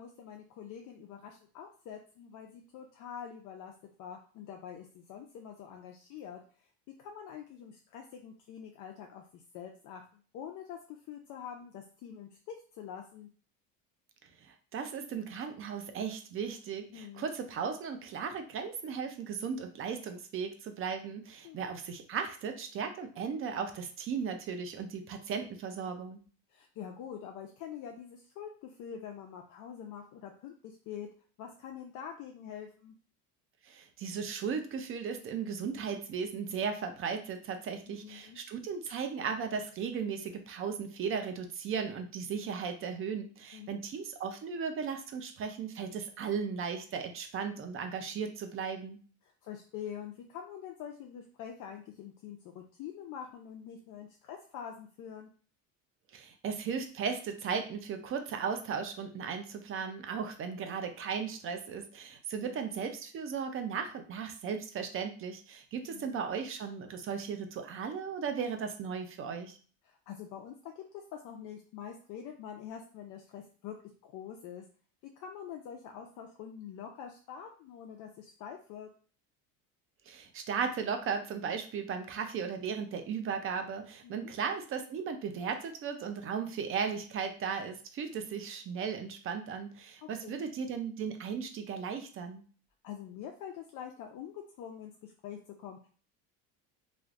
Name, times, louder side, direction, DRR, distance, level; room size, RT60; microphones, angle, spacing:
voice 1, 0.0-3.7 4.0-6.4 7.0-10.0 10.3-13.3 16.9-17.3 21.4-21.6 26.5-31.1 31.4-32.9 37.8-38.4 43.5-43.8 49.4-55.3 62.4-62.7 65.9-66.1 69.8-73.8 74.0-74.6 75.2-78.9 84.0-84.3 90.2-90.4 92.8-95.9, left 8 dB, 50° left, 3 dB, 0.5 m, -45 dB
voice 2, 14.4-26.2 33.7-49.0 56.1-69.6 80.1-92.4, right 6 dB, 35° right, 7 dB, 0.5 m, -36 dB
3.3 x 2.5 x 2.4 m, 0.41 s
cardioid pair, 125°, 40 cm